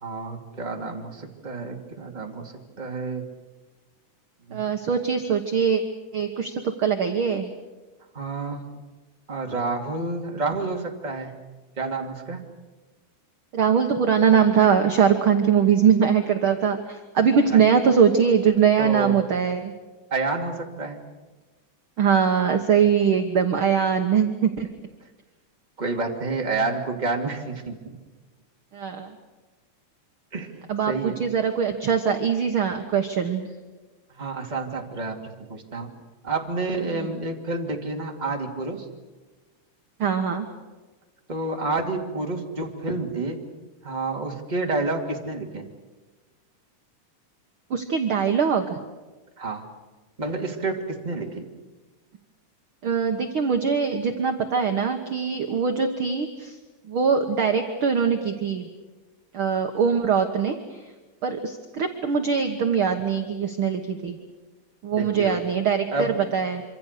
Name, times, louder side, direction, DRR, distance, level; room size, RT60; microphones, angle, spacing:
voice 1, 0.0-3.2 4.5-4.6 8.1-8.7 9.3-11.3 11.8-12.4 17.5-17.6 18.8-19.2 20.1-21.0 25.8-28.0 30.3-30.5 30.9-31.2 34.1-35.9 36.2-38.9 41.3-43.4 43.8-45.7 49.4-49.6 50.2-51.4 64.9-65.4 65.9-66.2, right 3 dB, 15° right, 1 dB, 2.5 m, -29 dB
voice 2, 4.5-5.8 6.1-7.5 13.5-19.7 22.0-24.7 28.7-29.1 30.7-33.5 36.9-37.1 40.0-40.5 47.7-48.8 52.8-56.6 56.9-58.7 59.3-60.6 61.2-64.2 64.8-66.6, right 7 dB, 50° right, 4 dB, 1.9 m, -22 dB
26.5 x 25.5 x 6.8 m, 1.2 s
omnidirectional pair, 3.5 m